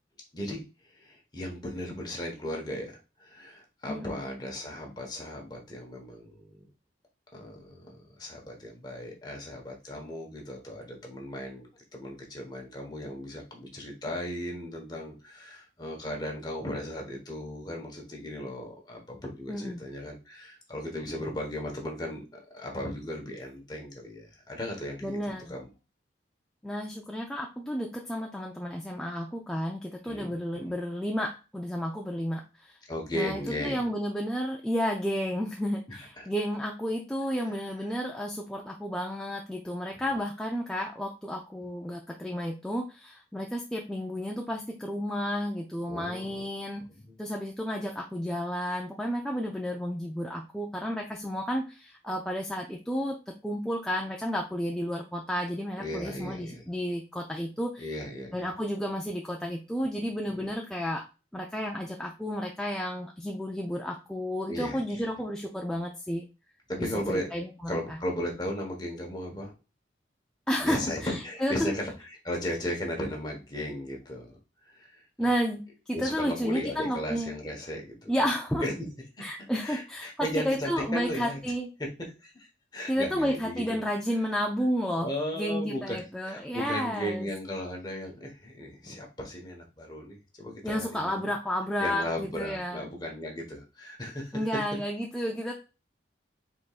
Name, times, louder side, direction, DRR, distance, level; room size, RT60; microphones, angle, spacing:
voice 1, 0.3-0.6 0.9-6.7 7.3-25.7 30.0-30.7 32.9-33.9 35.9-36.3 37.4-37.5 45.9-46.4 47.1-47.2 55.8-56.6 57.8-58.4 60.3-60.5 64.5-65.0 66.7-67.3 67.7-69.5 70.6-74.4 74.6-75.3 75.9-78.3 78.6-78.9 79.2-81.4 81.8-83.8 85.0-91.3 91.8-94.4, left 1 dB, 20° left, 0 dB, 1.2 m, -36 dB
voice 2, 19.5-19.8 25.0-25.6 26.6-32.8 33.1-46.9 47.2-57.9 58.3-61.1 61.3-66.3 66.8-68.0 70.5-71.7 75.2-75.6 75.9-77.3 78.1-78.6 79.2-81.7 82.9-87.3 90.6-92.8 94.3-95.5, equal, 5° left, 0 dB, 0.4 m, -32 dB
5.0 x 3.7 x 2.4 m, 0.30 s
head